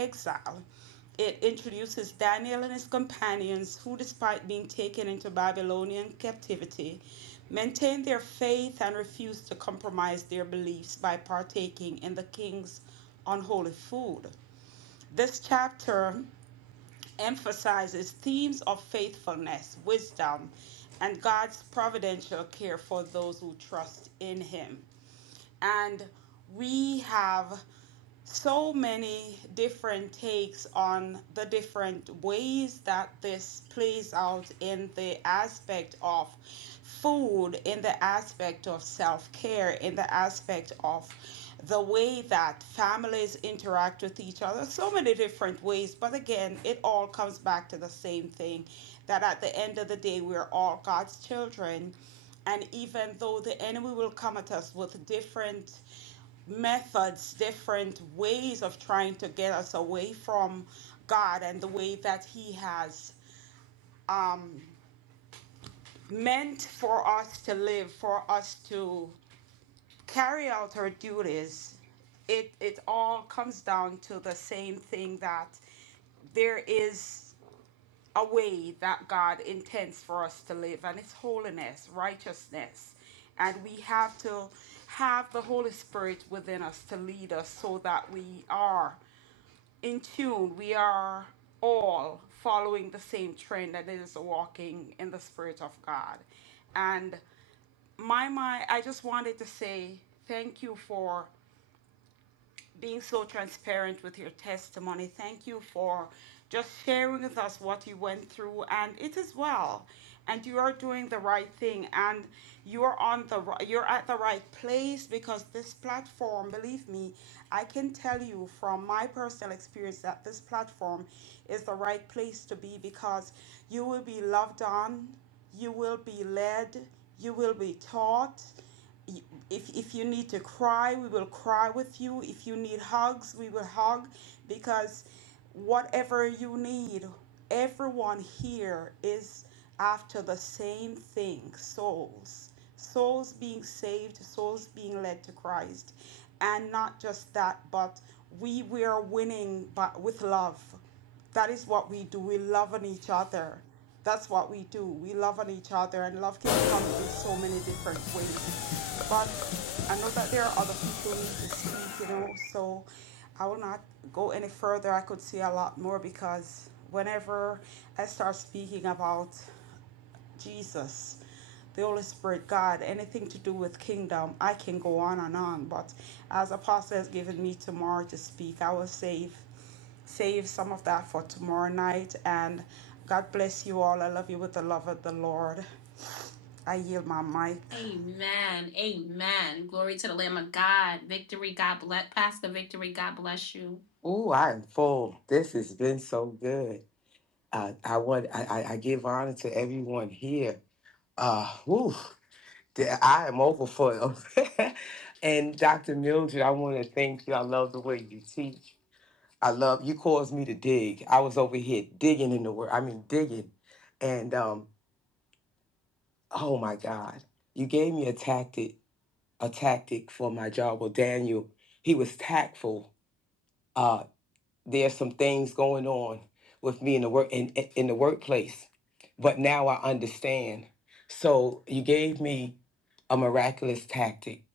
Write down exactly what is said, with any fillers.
exile. It introduces Daniel and his companions who, despite being taken into Babylonian captivity, maintained their faith and refused to compromise their beliefs by partaking in the king's unholy food. This chapter emphasizes themes of faithfulness, wisdom, and God's providential care for those who trust in him. And we have so many different takes on the different ways that this plays out in the aspect of food, in the aspect of self-care, in the aspect of the way that families interact with each other, so many different ways. But again, it all comes back to the same thing, that at the end of the day, we're all God's children. And even though the enemy will come at us with different methods, different ways of trying to get us away from God and the way that he has um, meant for us to live, for us to carry out our duties, it, it all comes down to the same thing, that there is a way that God intends for us to live, and it's holiness, righteousness. And we have to have the Holy Spirit within us to lead us so that we are in tune. We are all following the same trend, that is walking in the Spirit of God. And my, my, I just wanted to say thank you for being so transparent with your testimony. Thank you for just sharing with us what you went through, and it is well. And you are doing the right thing, and you're on the you're at the right place, because this platform, believe me, I can tell you from my personal experience that this platform is the right place to be, because you will be loved on, you will be led, you will be taught. If, if you need to cry, we will cry with you. If you need hugs, we will hug, because whatever you need, everyone here is after the same thing: souls. Souls being saved, souls being led to Christ. And not just that, but we, we are winning but with love. That is what we do. We love on each other. That's what we do. We love on each other, and love can come in so many different ways. But I know that there are other people who need to speak, you know, so I will not go any further. I could say a lot more, because whenever I start speaking about Jesus, the Holy Spirit, God, anything to do with kingdom, I can go on and on. But as Apostle has given me tomorrow to speak, I will save save some of that for tomorrow night. And God bless you all. I love you with the love of the Lord. I yield my mic. Amen. Amen. Glory to the Lamb of God. Victory, God bless. Pastor Victory, God bless you. Oh, I'm full. This has been so good. Uh, I want I, I I give honor to everyone here. Uh, whew, the- I am overfull. And Doctor Mildred, I want to thank you. I love the way you teach. I love you. Caused me to dig. I was over here digging in the word. I mean, digging, and um, oh my God, you gave me a tactic, a tactic for my job. Well, Daniel, he was tactful. Uh, there's some things going on with me in the work in in the workplace, but now I understand. So you gave me a miraculous tactic.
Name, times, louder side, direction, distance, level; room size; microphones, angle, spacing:
voice 1, 0.0-26.1 26.5-27.8 28.3-63.6 64.1-64.8 65.3-69.1 70.1-71.8 72.3-77.6 78.1-89.0 89.8-91.3 91.6-97.2 98.0-100.0 100.3-101.3 102.8-125.2 125.5-126.9 127.2-128.7 129.1-137.2 137.5-142.5 142.8-150.8 151.3-153.6 154.0-159.4 159.9-169.9 170.1-188.2, right 13 dB, 65° right, 0.5 m, -33 dB
sound 1, 156.4-162.5, left 9 dB, 85° left, 0.5 m, -33 dB
voice 2, 187.7-193.8, left 6 dB, 65° left, 0.9 m, -31 dB
voice 3, 194.0-196.8 197.5-200.6 201.2-202.1 202.4-208.6 209.4-213.5 214.0-214.6 216.3-217.2 217.6-218.7 219.4-221.4 221.8-222.8 223.8-224.0 224.7-226.2 226.6-228.6 229.2-230.6 231.1-232.5 233.1-234.4, left 2 dB, ahead, 0.4 m, -28 dB
3.8 x 3.1 x 2.8 m
supercardioid pair, 75°, 40 cm